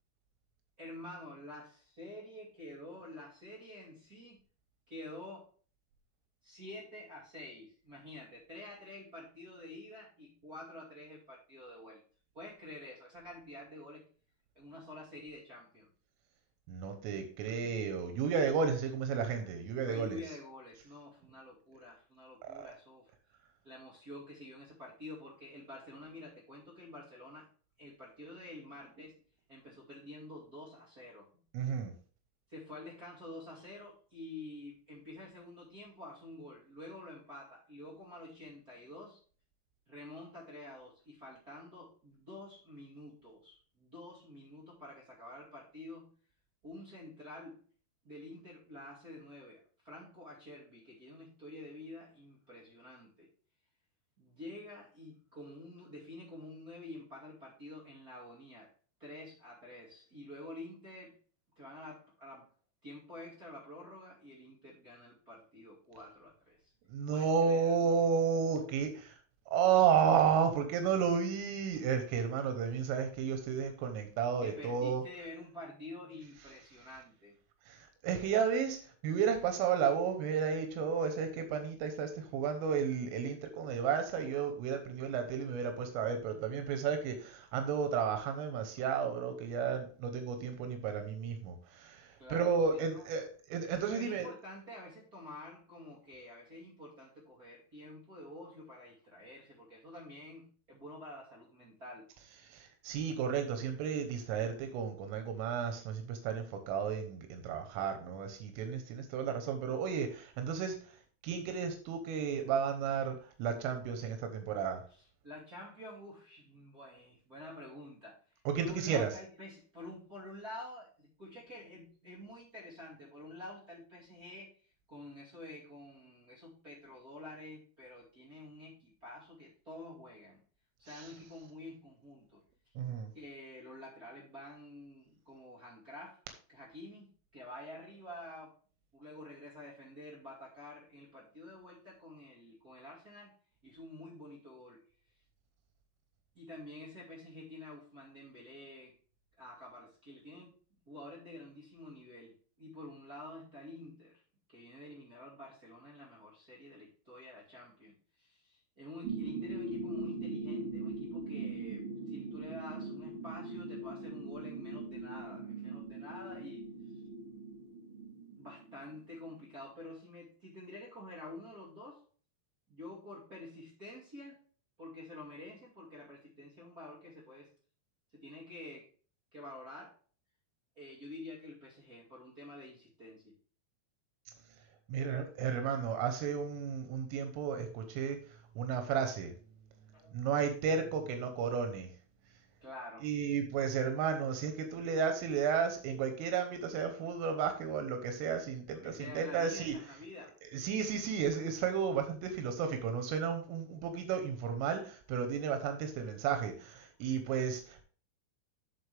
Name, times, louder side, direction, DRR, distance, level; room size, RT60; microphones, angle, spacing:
voice 1, 0.8-4.4 4.9-5.5 6.4-12.0 12.3-14.1 14.5-15.9 17.6-17.7 19.8-23.1 23.6-27.5 27.8-29.2 29.5-31.3 32.5-39.2 39.9-46.1 46.6-47.6 48.0-53.3 54.2-58.7 59.0-61.2 61.5-62.5 62.8-66.7 67.1-67.9 74.4-77.4 92.2-93.1 93.9-102.1 114.9-118.2 118.6-124.5 124.9-130.4 130.8-132.4 133.1-136.2 136.5-138.6 138.9-143.3 143.6-144.8 146.3-148.9 149.4-150.5 150.8-154.2 154.5-166.6 168.4-172.0 172.7-174.4 174.8-177.5 178.1-178.9 179.3-180.0 180.7-183.3 189.9-190.1 192.6-193.1 198.7-200.4, left 1 dB, 35° right, -7 dB, 1.4 m, -49 dB
voice 2, 16.7-20.2 22.4-22.7 31.5-31.9 66.9-69.2 69.5-75.0 77.7-94.3 102.5-110.8 111.2-114.8 118.5-119.1 130.9-131.1 132.8-133.1 184.9-188.2 188.6-189.3 190.1-191.9 193.0-199.8 200.5-207.8, right 7 dB, 85° right, 7 dB, 3.6 m, -32 dB
sound 1, 159.0-169.5, right 3 dB, 70° right, 2.4 m, -41 dB
9.2 x 6.7 x 3.3 m, 0.41 s
omnidirectional pair, 5.7 m